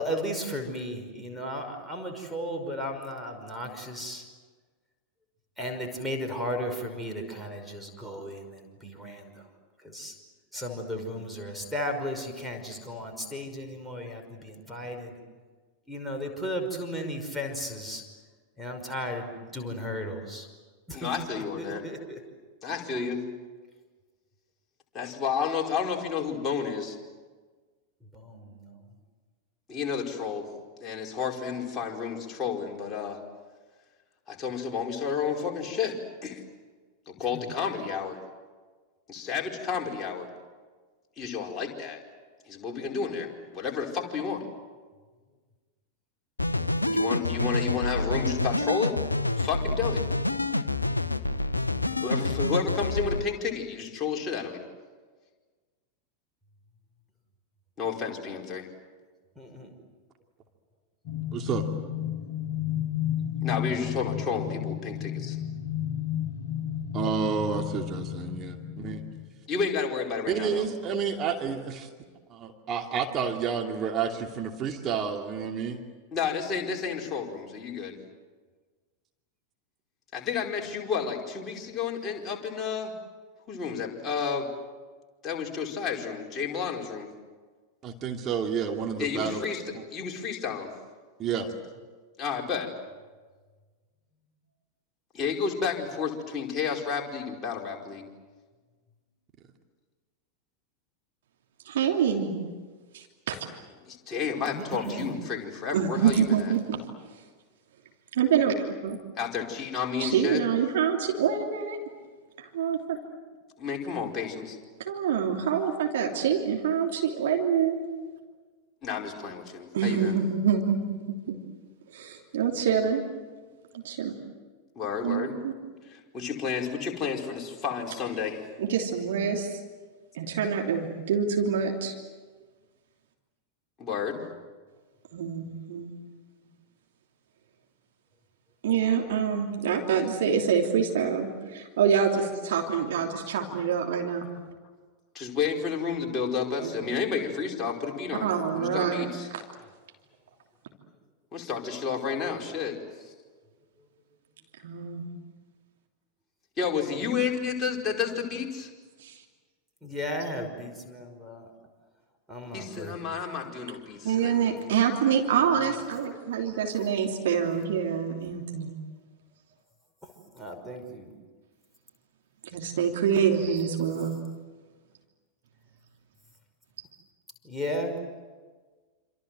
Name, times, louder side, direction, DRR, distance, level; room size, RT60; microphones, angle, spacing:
voice 1, 0.0-4.2 5.6-9.5 9.8-10.2 10.5-15.2 15.9-18.0 18.6-20.5 20.9-22.2 28.0-28.8 46.8-47.2 59.4-59.7 104.5-105.2 159.8-161.5 162.3-163.0 165.5-165.8 170.0-171.1 177.4-178.0, equal, ahead, 2 dB, 5.4 m, -35 dB
voice 2, 20.9-21.8 22.6-23.3 24.9-27.0 29.7-30.5 30.8-33.2 34.3-36.4 37.1-38.2 39.1-40.3 41.2-42.0 42.5-44.5 46.9-49.0 49.4-50.1 52.0-54.6 57.8-58.7 63.4-65.4 69.5-70.6 76.1-78.0 80.1-82.9 83.5-84.5 85.2-87.1 89.0-90.7 92.2-92.7 95.1-98.1 103.9-106.5 109.2-110.4 113.6-114.6 118.8-120.2 124.8-125.4 125.9-128.5 133.8-134.2 145.2-149.3 151.3-152.8 156.6-158.7 162.5-164.7, left 6 dB, 25° left, 0 dB, 5.1 m, -31 dB
sound 1, 46.4-53.2, left 2 dB, 85° left, 0.9 m, -27 dB
sound 2, 61.1-69.3, left 10 dB, 55° left, 2.3 m, -32 dB
voice 3, 61.3-61.6 66.9-69.0 70.3-71.9 72.3-75.8 87.8-89.5 89.7-89.8 91.2-91.5, right 6 dB, 30° right, 3 dB, 2.7 m, -30 dB
voice 4, 101.6-102.3 102.9-103.4 105.7-106.8 108.1-109.0 110.0-111.8 112.4-113.0 114.8-117.8 119.7-120.8 121.1-121.4 121.9-123.0 123.7-124.1 125.0-125.5 128.6-129.6 130.1-131.9 135.1-136.0 138.6-144.3 146.6-146.7 148.2-149.0 154.6-155.1 159.0-159.2 164.0-168.8 172.4-174.2, right 7 dB, 60° right, 2 dB, 3.1 m, -26 dB
27.5 x 27.0 x 7.9 m, 1.4 s
figure-of-eight pair, 90°, 0 cm